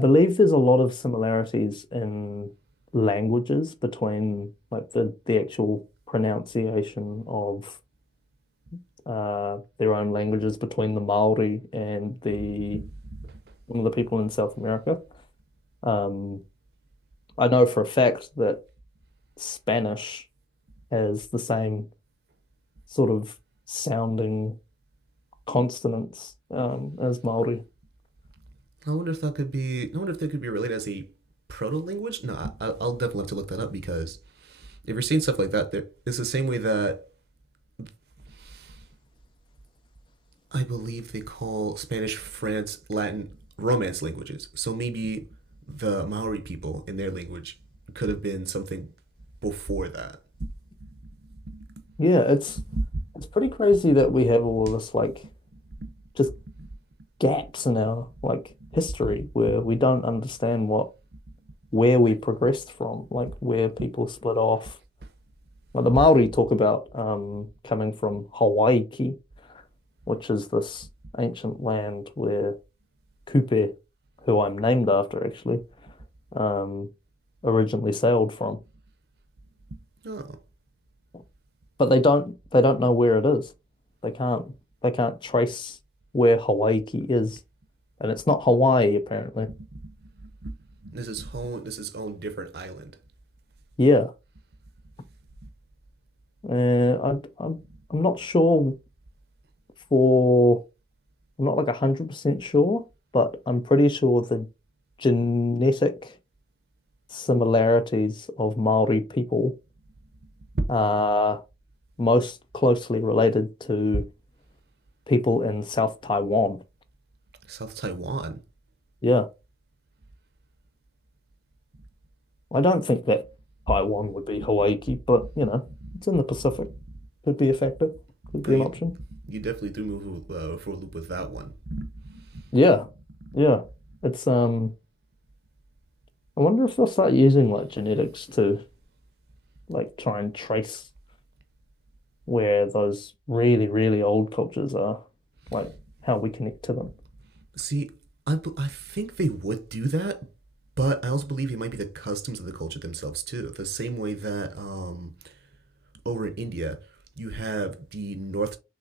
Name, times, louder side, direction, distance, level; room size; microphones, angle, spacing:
voice 1, 0.0-2.5 2.9-5.8 6.1-7.7 9.1-12.8 13.7-15.0 15.8-16.4 17.4-18.6 19.4-20.2 20.9-21.8 22.9-23.3 23.7-24.5 25.5-27.6 52.0-52.6 53.3-55.1 56.2-56.3 57.2-58.4 58.7-60.9 61.7-63.7 64.0-64.7 65.7-69.1 70.1-70.8 71.2-72.5 73.3-73.7 74.2-75.6 76.3-76.9 77.4-78.6 81.8-83.4 84.0-84.4 84.8-85.8 86.1-87.4 88.0-89.5 93.8-94.1 96.4-97.6 97.9-98.7 99.9-100.6 101.4-102.8 103.1-104.5 105.0-106.1 107.1-109.5 110.7-111.4 112.0-114.0 115.1-116.6 119.0-119.3 122.5-123.2 123.7-125.6 126.0-126.7 127.3-127.9 128.3-128.9 132.5-132.9 133.3-133.6 134.0-134.7 136.4-138.6 139.7-140.8 142.3-145.0 145.5-145.7 146.0-146.9, left 2 dB, 25° left, 0.4 m, -23 dB
voice 2, 12.4-13.4 28.8-31.1 31.5-37.1 37.8-37.9 38.3-38.8 40.5-45.3 45.7-47.5 47.9-48.9 49.4-50.5 50.8-50.9 51.2-51.7 52.7-53.0 55.7-55.9 63.3-63.4 80.0-80.4 89.5-89.9 90.2-90.5 90.8-92.9 97.6-97.8 110.5-110.7 117.5-118.4 123.7-123.8 125.8-125.9 128.3-128.7 129.1-132.5 133.3-133.4 145.5-145.6 147.5-148.0 148.3-150.3 150.8-155.3 156.0-156.9 157.2-158.6, right 3 dB, 65° right, 0.6 m, -30 dB
5.8 x 3.2 x 2.6 m
head